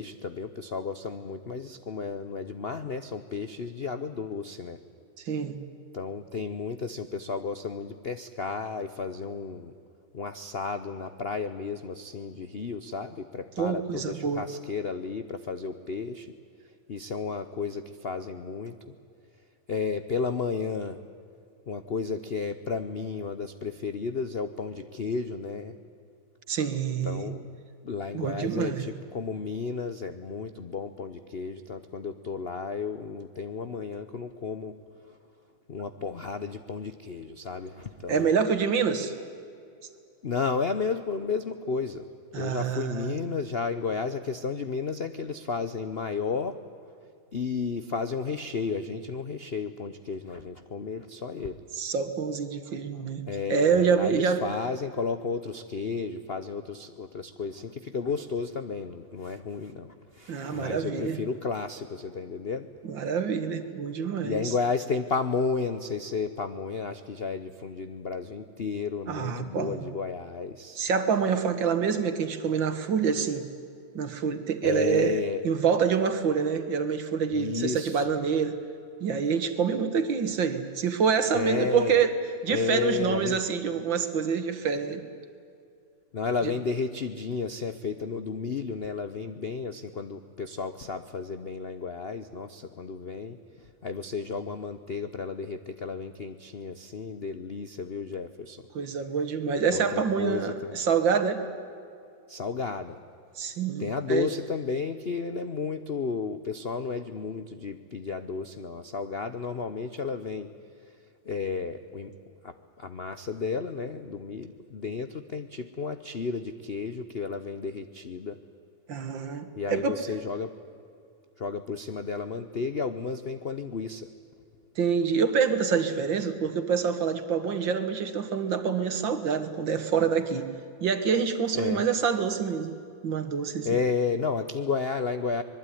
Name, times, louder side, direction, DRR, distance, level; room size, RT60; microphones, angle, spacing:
voice 1, 0.0-4.8 5.9-9.7 10.1-16.3 16.9-18.7 19.7-21.0 21.7-25.8 27.0-27.4 27.8-34.7 35.7-38.3 40.2-42.1 42.3-46.6 47.3-51.6 53.3-62.7 64.2-70.8 74.6-75.4 77.3-78.1 81.3-82.0 82.5-83.4 86.1-98.6 99.7-100.8 102.3-103.0 103.8-110.5 111.3-118.4 119.6-120.5 121.4-124.1 131.5-131.8 133.6-135.4, left 5 dB, 55° left, 10 dB, 0.6 m, -32 dB
voice 2, 5.2-5.6 13.6-14.4 26.5-27.3 28.1-28.9 38.1-39.1 42.3-43.2 51.8-53.2 53.5-54.4 60.3-61.2 62.9-64.5 69.1-69.8 70.8-73.5 73.9-78.6 79.0-82.2 82.4-85.0 86.4-86.5 98.7-101.4 103.4-104.3 118.9-119.9 124.8-130.5 130.8-132.8 133.0-133.7, right 6 dB, 65° right, 9 dB, 2.3 m, -26 dB
25.0 x 21.0 x 10.0 m, 2.4 s
omnidirectional pair, 2.2 m